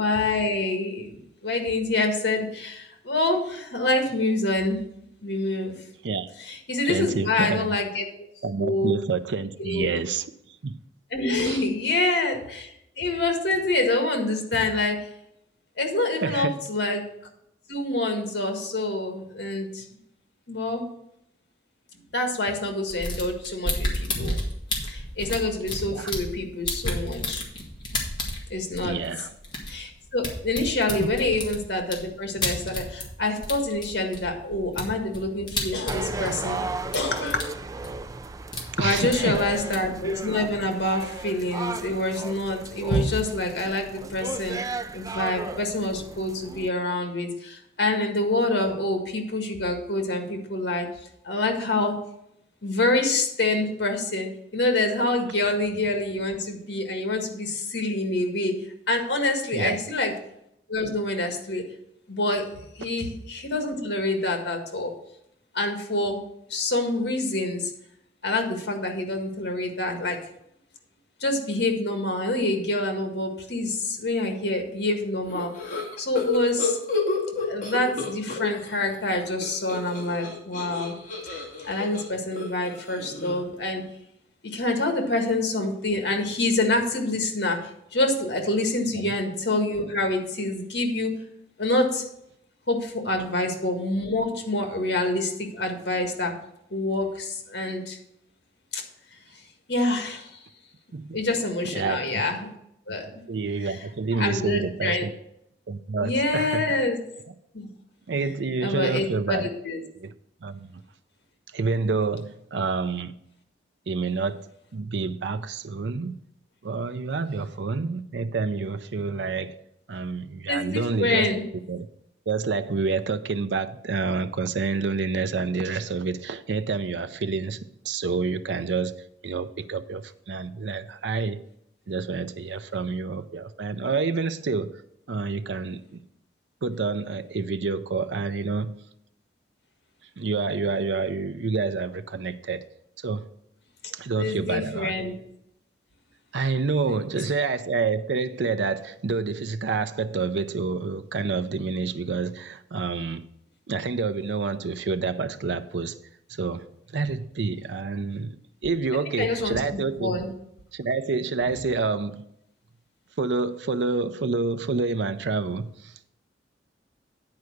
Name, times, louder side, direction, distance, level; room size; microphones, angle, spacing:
voice 1, 0.0-4.9 5.2-5.8 6.4-8.1 8.4-9.0 9.6-9.9 11.1-15.0 15.8-17.1 17.7-19.9 20.5-20.9 22.1-24.4 24.9-27.4 28.5-29.0 29.7-36.6 36.9-37.4 38.8-44.6 44.9-50.9 51.2-52.0 52.6-58.6 58.9-60.1 60.7-61.6 62.1-62.5 62.8-64.9 65.5-66.2 66.5-67.7 68.2-70.2 71.2-76.8 77.4-81.0 81.3-83.8 84.4-91.1 91.6-92.0 92.7-96.3 96.7-98.0 98.7-98.8 99.7-100.4 101.1-102.5 102.9-103.2 103.6-103.8 104.2-105.1 106.0-107.0 107.5-107.7 108.6-109.8 120.5-121.4 143.8-145.1 146.9-147.0 159.2-159.6 160.0-160.3 161.4-161.6, left 2 dB, 75° left, 1.8 m, -26 dB
voice 2, 6.9-7.7 8.4-10.3 10.6-10.8 11.4-11.6 16.2-16.7 25.9-26.1 28.8-29.3 31.0-31.1 38.8-39.4 59.5-59.8 88.9-89.1 100.9-101.2 101.7-102.2 103.3-105.1 105.7-106.9 108.1-109.5 110.0-110.1 110.4-110.8 111.5-113.1 113.9-116.2 116.6-119.6 119.9-121.3 121.7-121.9 122.3-131.4 131.9-134.8 135.1-136.0 136.6-138.8 140.2-142.7 143.0-143.2 143.9-144.9 146.3-153.3 153.7-156.0 156.3-156.7 156.9-158.4 158.6-160.2 160.7-162.2 163.2-165.9, right 4 dB, 80° right, 0.5 m, -28 dB
sound 1, 22.9-26.4 26.6-33.1 33.4-36.6 36.8-37.4 37.7-38.6 38.9-40.6, left 1 dB, 25° left, 1.8 m, -31 dB
sound 2, 35.9-46.7, right 3 dB, 20° right, 0.3 m, -35 dB
sound 3, 75.3-78.8 79.1-83.5, left 3 dB, 45° left, 2.0 m, -31 dB
9.6 x 4.7 x 6.4 m
head